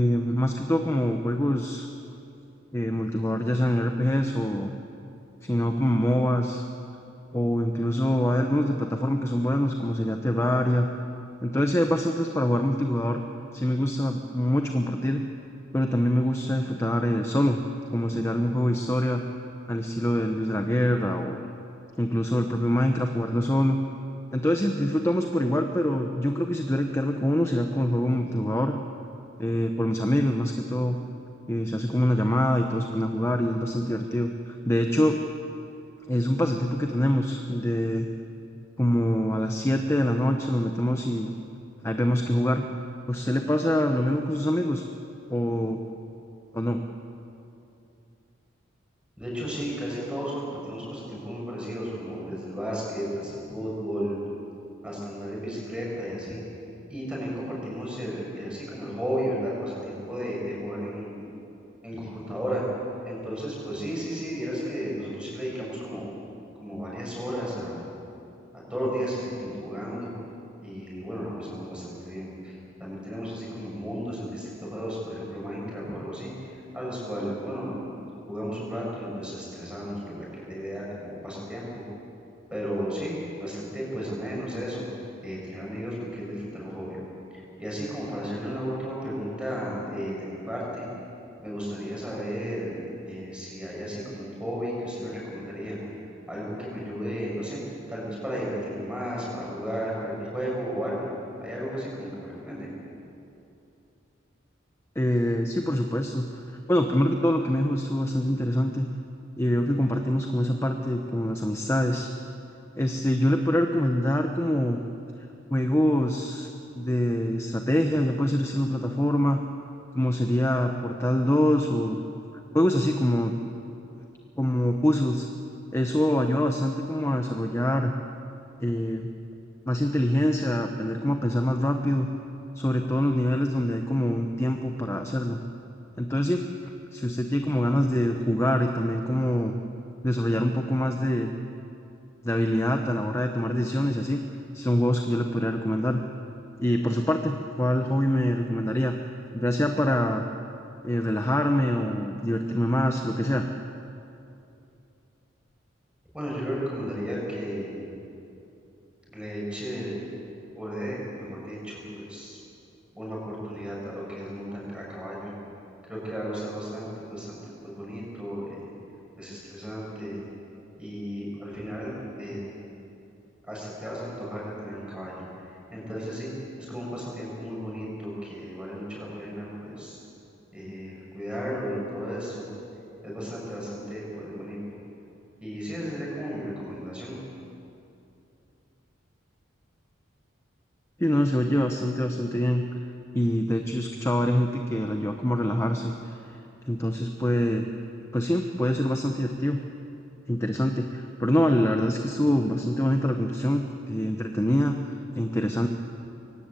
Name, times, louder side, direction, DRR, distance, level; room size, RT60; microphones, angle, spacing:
voice 1, 0.0-1.9 2.7-4.7 5.4-6.6 7.3-10.9 11.4-13.2 13.5-15.2 15.7-17.6 17.9-19.2 19.7-21.4 22.0-23.8 24.3-28.8 29.4-31.0 31.5-35.2 36.1-38.1 38.8-41.3 41.8-42.7 43.1-44.8 45.3-45.8 46.5-46.8 105.0-108.9 109.4-112.1 112.8-114.8 115.5-116.5 116.7-119.4 119.9-122.0 122.5-123.3 124.4-125.3 125.7-127.9 128.6-129.1 129.7-132.1 132.5-135.4 136.0-139.5 140.0-141.3 142.2-144.2 144.5-146.0 146.6-149.0 149.3-150.2 150.8-153.5 191.0-192.6 193.1-196.2 196.7-197.6 198.1-199.6 200.3-204.8 205.1-205.7, equal, 15° left, 4 dB, 0.9 m, -25 dB
voice 2, 49.2-54.2 54.8-56.4 56.9-61.3 61.8-62.6 63.0-66.1 66.6-67.9 68.5-70.1 70.6-77.8 78.3-81.8 82.5-84.8 85.2-87.0 87.3-90.9 91.4-96.0 96.3-97.6 97.9-101.1 101.4-102.7 156.1-157.9 159.1-160.0 160.5-162.4 162.9-165.3 165.9-168.7 169.2-170.2 170.8-172.6 173.5-176.3 176.6-180.0 180.5-182.5 183.0-184.6 185.4-187.2, equal, 5° right, -5 dB, 7.7 m, -34 dB
24.0 x 18.0 x 8.5 m, 2.8 s
head